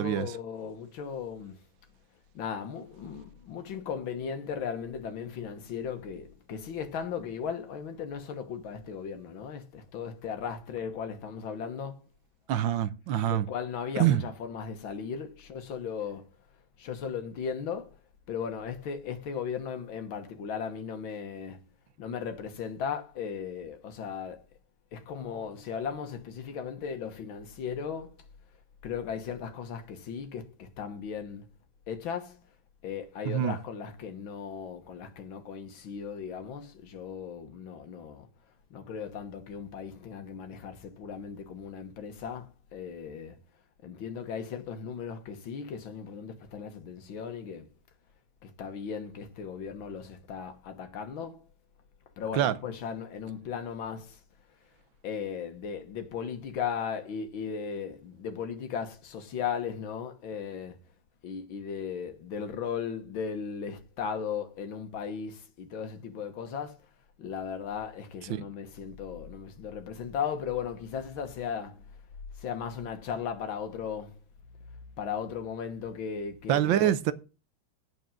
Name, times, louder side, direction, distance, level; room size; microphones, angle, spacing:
voice 1, 0.0-1.6 2.3-12.0 13.3-16.3 16.8-18.0 18.3-21.6 22.0-24.4 24.9-28.2 28.8-31.5 31.9-32.4 32.8-38.3 38.7-43.4 43.8-47.7 48.4-51.4 52.2-54.2 55.0-60.8 61.2-66.8 67.2-71.8 72.4-74.1 75.0-77.0, left 7 dB, 70° left, 2.1 m, -37 dB
voice 2, 12.5-13.5 14.0-14.2 33.2-33.6 52.3-52.5 68.3-68.4 76.5-77.1, right 11 dB, 70° right, 1.4 m, -25 dB
8.6 x 6.4 x 7.1 m
omnidirectional pair, 2.3 m